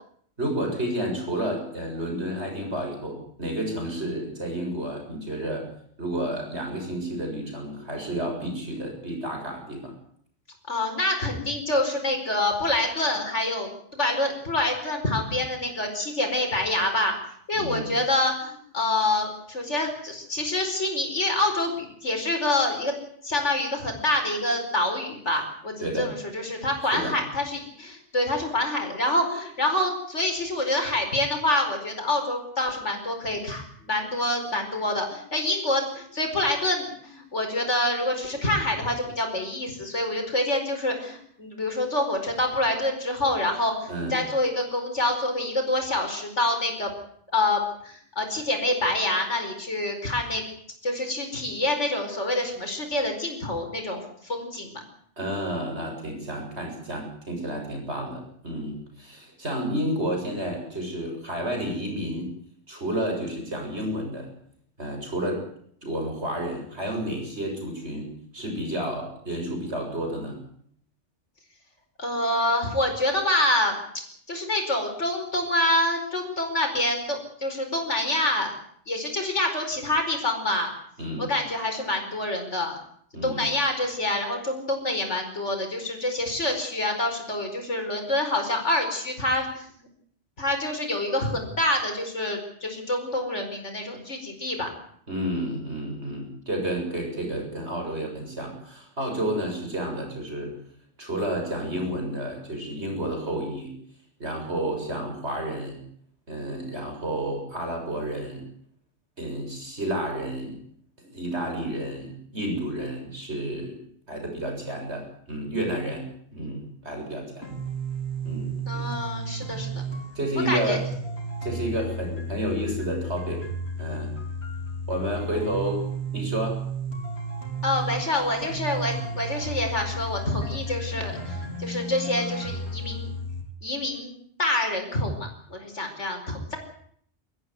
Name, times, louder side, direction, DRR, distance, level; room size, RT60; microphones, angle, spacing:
voice 1, 0.4-5.7 6.0-10.0 17.5-17.9 25.8-26.1 26.9-27.2 43.9-44.2 55.2-62.3 62.7-64.3 64.8-65.5 65.8-70.4 81.0-81.3 83.1-83.5 95.1-100.5 101.0-103.7 104.2-105.8 106.3-108.4 109.2-110.6 111.1-113.8 114.1-117.6 118.2-118.5 120.1-120.9 121.4-123.5 123.8-124.1 124.9-126.6, right 1 dB, 65° right, 3 dB, 7.6 m, -31 dB
voice 2, 10.7-17.1 17.5-22.9 23.2-46.9 47.3-50.4 50.8-54.8 72.0-78.5 78.9-80.7 81.2-82.8 83.2-89.9 90.4-94.8 118.7-119.8 120.5-120.8 127.6-133.1 133.6-136.6, left 1 dB, 80° left, 4 dB, 5.2 m, -26 dB
sound 1, 117.4-133.4, right 2 dB, 60° left, 5.0 m, -33 dB
23.0 x 14.5 x 9.7 m, 0.64 s
omnidirectional pair, 1.2 m